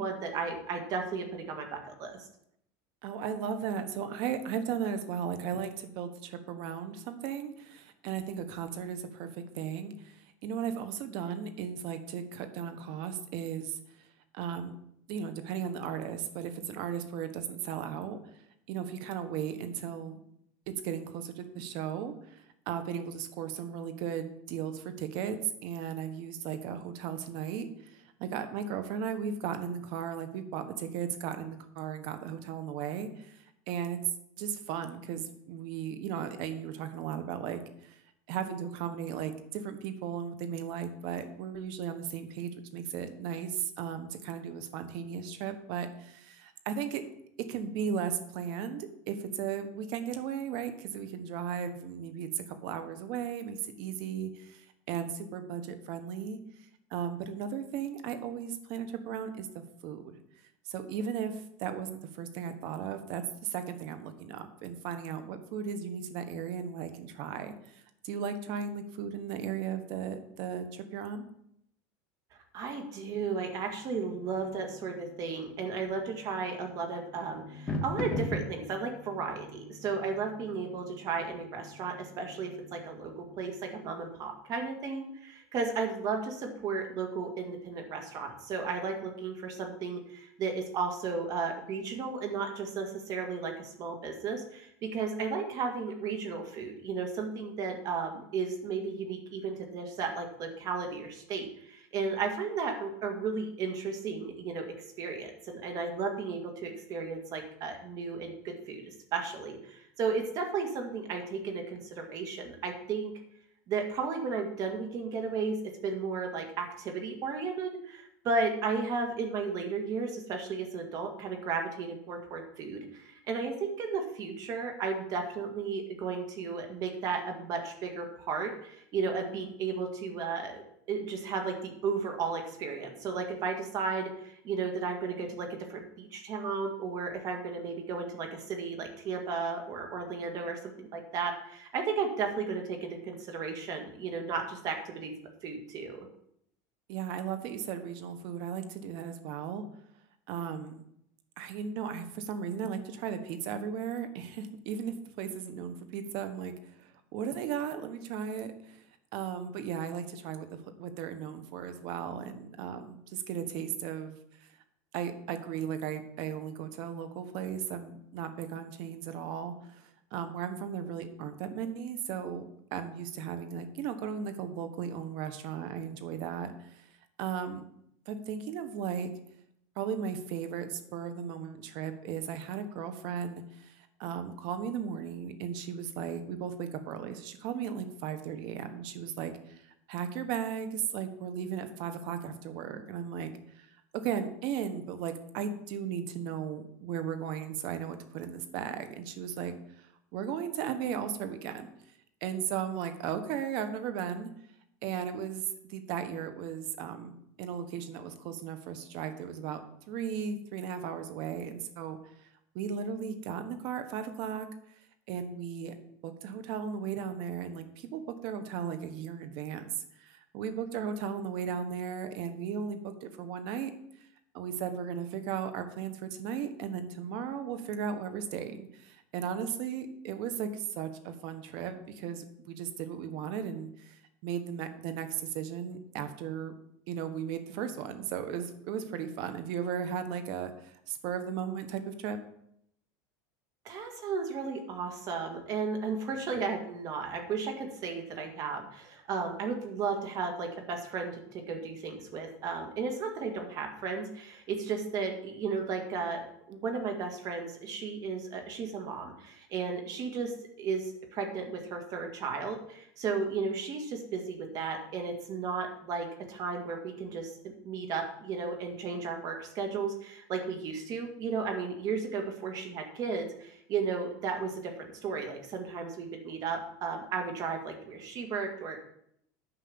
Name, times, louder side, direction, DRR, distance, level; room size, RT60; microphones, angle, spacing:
voice 1, 0.0-2.2 72.5-113.1 113.7-115.6 115.8-130.6 130.9-145.1 145.4-146.1 243.7-260.3 260.6-260.8 261.1-278.8, right 5 dB, 45° right, 5 dB, 2.0 m, -34 dB
voice 2, 3.0-14.1 14.3-14.7 15.1-18.2 18.7-20.2 20.7-34.0 34.4-38.0 38.3-47.0 47.5-56.4 56.9-60.2 60.6-71.3 146.9-149.6 150.3-150.8 151.4-158.8 159.1-164.5 164.9-176.9 177.2-177.6 178.1-179.1 179.8-193.7 193.9-201.7 202.2-204.3 204.8-209.6 209.9-212.3 212.5-214.5 215.1-215.7 216.0-219.6 220.0-223.7 224.3-236.5 236.9-242.2, right 8 dB, 60° right, 9 dB, 1.3 m, -36 dB
sound 1, 73.1-83.9, left 1 dB, 10° left, 1.9 m, -42 dB
10.0 x 5.5 x 7.1 m, 0.73 s
supercardioid pair, 130°, 9 cm